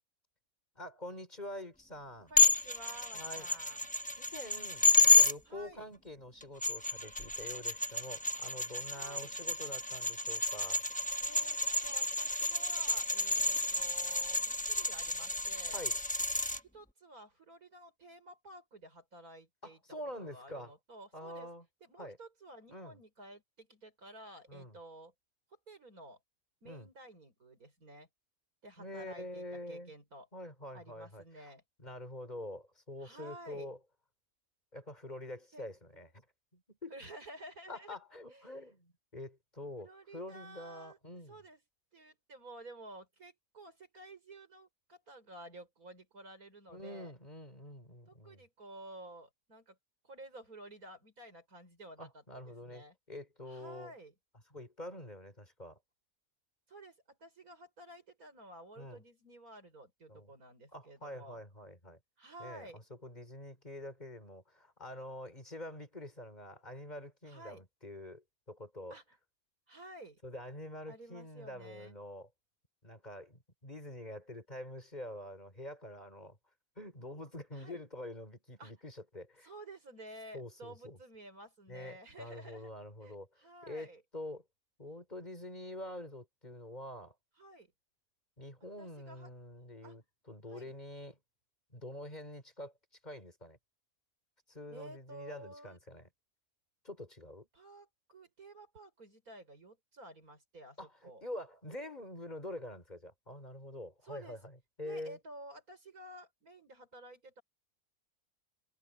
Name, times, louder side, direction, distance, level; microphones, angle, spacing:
voice 1, 0.8-2.3 3.1-3.5 4.2-10.8 15.7-16.0 19.6-20.7 21.1-21.7 22.0-22.2 22.7-23.0 24.5-24.8 26.6-26.9 28.8-29.9 30.3-31.5 31.8-33.8 34.7-36.3 36.5-36.9 37.7-41.4 46.7-48.4 52.0-53.9 54.5-55.8 58.8-59.0 60.1-60.3 60.7-62.0 62.4-69.0 70.2-72.3 72.8-76.4 76.8-79.5 80.3-81.0 81.7-84.4 84.8-87.2 88.4-91.2 91.7-92.7 93.0-93.6 94.5-96.1 96.8-97.5 100.8-105.2, left 1 dB, 30° left, 5.2 m, -46 dB
voice 2, 2.3-3.9 5.5-5.9 8.8-9.3 11.2-15.9 16.6-19.8 20.2-21.5 21.8-25.1 25.5-26.2 26.6-28.1 28.6-30.3 30.7-31.6 33.0-33.7 35.5-35.6 36.9-38.0 38.3-38.5 39.7-41.0 41.3-41.6 41.9-47.1 48.1-49.8 50.0-52.9 53.5-54.1 56.7-61.4 62.2-62.8 67.3-67.6 68.9-69.2 69.7-70.2 70.9-71.9 77.5-77.8 78.6-78.7 79.4-82.7 83.0-84.0 87.4-87.7 88.8-89.3 89.8-89.9 90.5-90.7 94.7-95.8 97.5-101.2 104.0-104.4 104.8-107.4, right 1 dB, 85° right, 6.3 m, -52 dB
sound 1, 2.4-5.3 6.4-16.6, left 3 dB, 5° left, 1.0 m, -30 dB
omnidirectional pair, 1.5 m